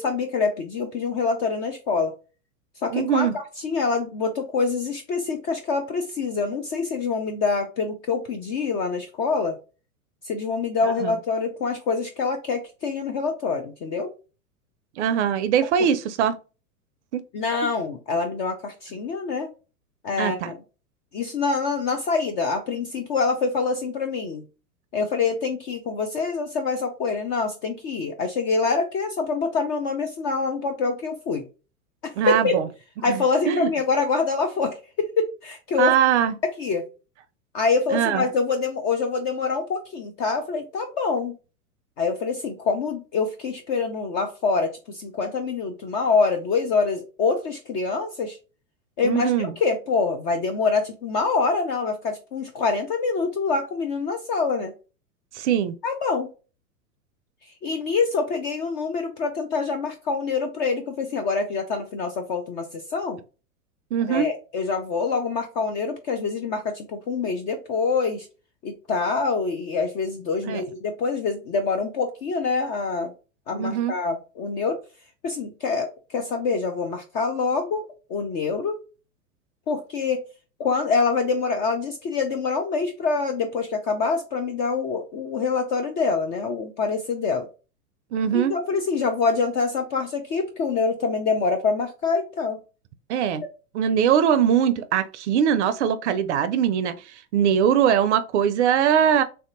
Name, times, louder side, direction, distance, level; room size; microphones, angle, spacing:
voice 1, 0.0-2.1 2.8-9.5 10.3-14.1 15.8-15.9 17.3-19.5 20.0-20.6 21.1-24.4 24.9-31.4 32.0-32.5 33.0-35.9 36.6-36.8 37.5-41.3 42.0-48.4 49.0-54.7 55.8-56.3 57.6-62.6 62.9-63.2 64.1-68.3 68.6-73.1 73.5-74.8 75.2-75.9 76.1-78.8 79.7-80.2 80.6-87.5 88.3-92.6, left 4 dB, 35° left, 0.5 m, -25 dB
voice 2, 2.9-3.4 10.8-11.2 15.0-16.4 17.1-17.2 20.2-20.5 32.2-32.7 33.1-33.7 35.8-36.3 37.9-38.2 49.0-49.5 55.3-55.7 63.9-64.3 70.4-70.6 73.5-74.0 88.1-88.5 93.1-93.4 93.7-99.2, right 8 dB, 50° right, 0.5 m, -22 dB
3.3 x 2.7 x 2.5 m
hypercardioid pair, 105°, 45 cm